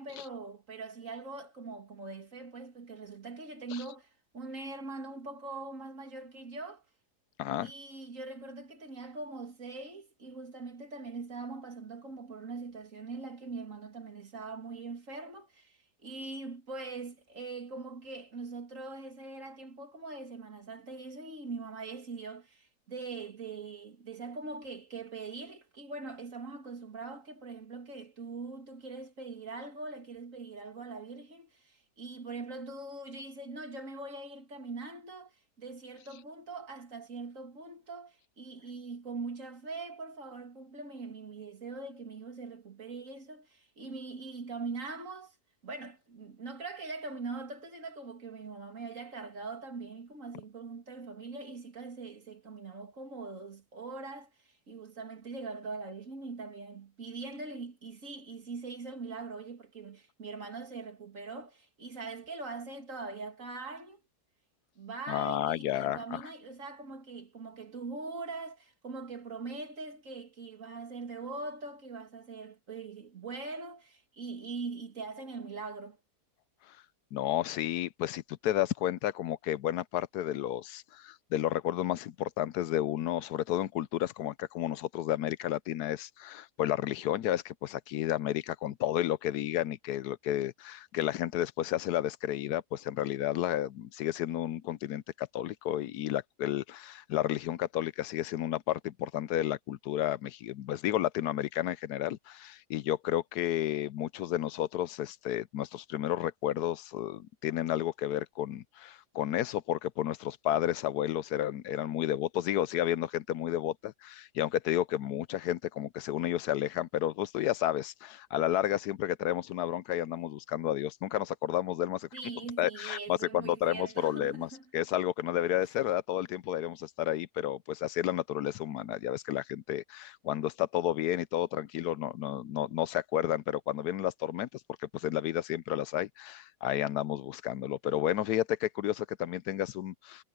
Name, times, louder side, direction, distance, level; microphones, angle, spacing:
voice 1, 0.0-6.8 7.6-45.4 45.6-64.0 64.8-76.0 122.1-124.8, right 3 dB, 50° right, 2.9 m, -42 dB
voice 2, 7.4-7.7 65.1-66.2 77.1-122.2 122.6-134.5 134.8-140.2, left 12 dB, 75° left, 1.1 m, -31 dB
omnidirectional pair, 1.7 m